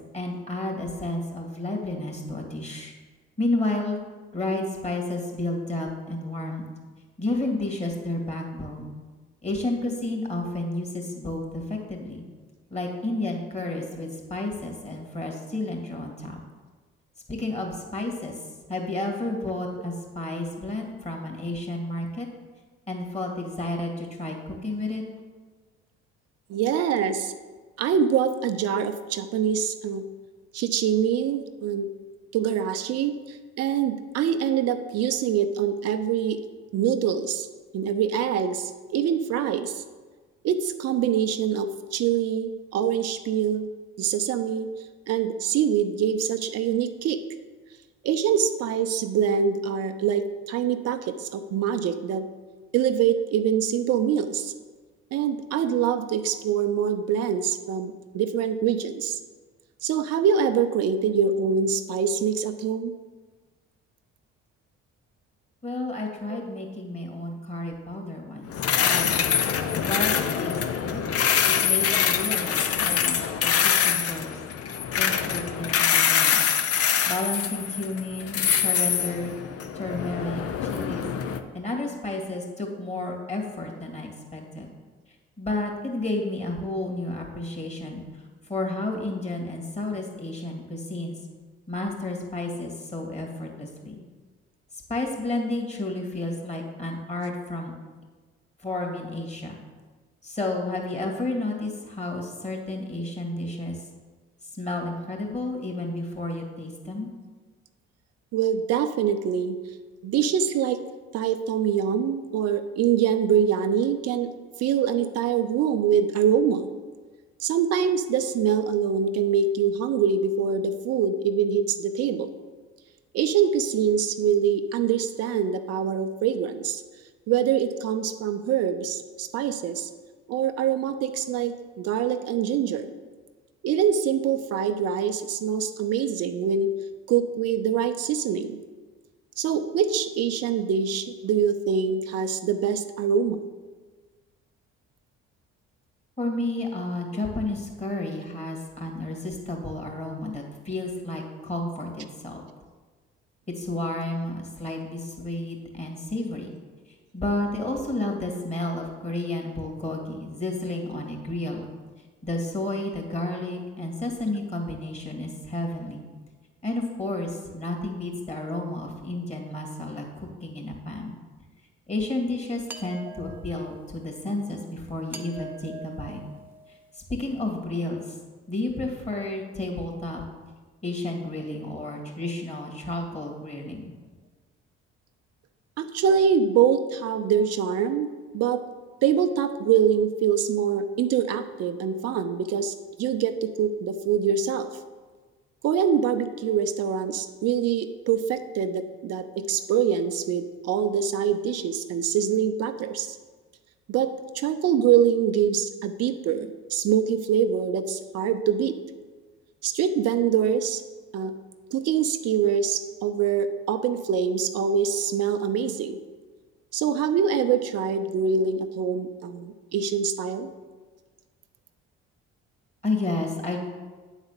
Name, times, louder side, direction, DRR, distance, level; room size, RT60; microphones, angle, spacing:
voice 1, 0.1-2.9 3.4-4.0 4.3-6.7 7.2-8.9 9.4-12.2 12.7-16.4 17.3-18.4 18.7-22.3 22.9-25.0 65.6-68.5 68.8-69.2 69.8-71.0 71.5-74.4 74.9-76.4 77.1-79.4 79.7-81.0 81.5-84.7 85.4-88.0 88.5-91.2 91.7-94.0 94.7-97.7 98.6-99.6 100.2-103.8 104.5-107.1 146.2-152.4 153.6-156.5 157.1-161.7 162.2-166.0 166.6-171.2 171.9-176.2 176.9-178.2 178.5-180.2 180.8-183.8 222.8-223.6, left 2 dB, 20° left, 0 dB, 2.3 m, -31 dB
voice 2, 26.5-27.3 27.8-30.1 30.5-31.9 32.3-36.4 36.7-37.5 37.7-39.8 40.4-43.7 44.0-44.7 45.1-47.2 48.0-52.3 52.7-54.5 55.1-59.2 59.8-62.9 66.3-66.4 108.3-109.6 110.0-110.8 111.1-114.3 114.6-116.7 117.4-122.3 123.1-126.8 127.3-129.9 130.3-132.9 133.6-136.7 137.1-138.6 139.4-143.4 185.8-188.6 189.0-194.7 195.6-203.2 203.9-208.8 209.6-210.8 211.1-211.3 211.7-216.0 216.7-220.5, right 8 dB, 55° right, 9 dB, 0.6 m, -24 dB
sound 1, 68.5-81.4, left 8 dB, 50° left, 0.7 m, -24 dB
sound 2, 172.7-173.8 175.1-177.0, right 3 dB, 5° right, 1.0 m, -43 dB
8.8 x 4.0 x 6.8 m, 1.4 s
hypercardioid pair, 50°, 30 cm